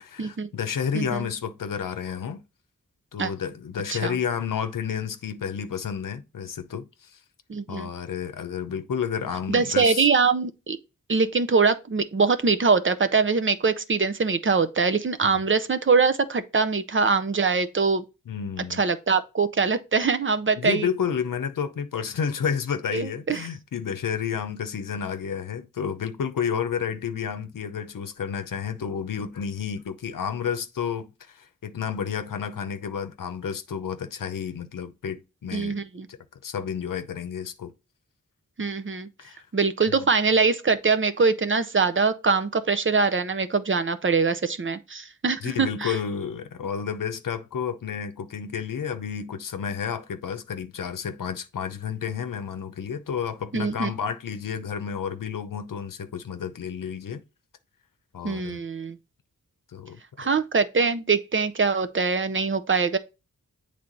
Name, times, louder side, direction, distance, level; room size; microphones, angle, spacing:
voice 1, 0.0-2.4 3.1-7.2 7.7-10.0 15.3-15.4 18.3-18.8 20.6-35.8 36.4-37.7 39.2-39.4 39.9-40.0 45.4-57.2 58.1-58.6 59.7-60.3, left 7 dB, 85° left, 0.7 m, -31 dB
voice 2, 0.9-1.3 3.2-3.3 3.9-4.2 7.5-7.9 9.5-10.8 11.1-18.0 18.8-20.9 22.9-23.5 35.5-36.1 38.6-39.1 39.5-46.0 53.5-53.9 58.2-59.0 60.2-63.0, right 4 dB, 40° right, 0.6 m, -23 dB
8.2 x 3.4 x 3.9 m
wide cardioid pair, 65°, 32 cm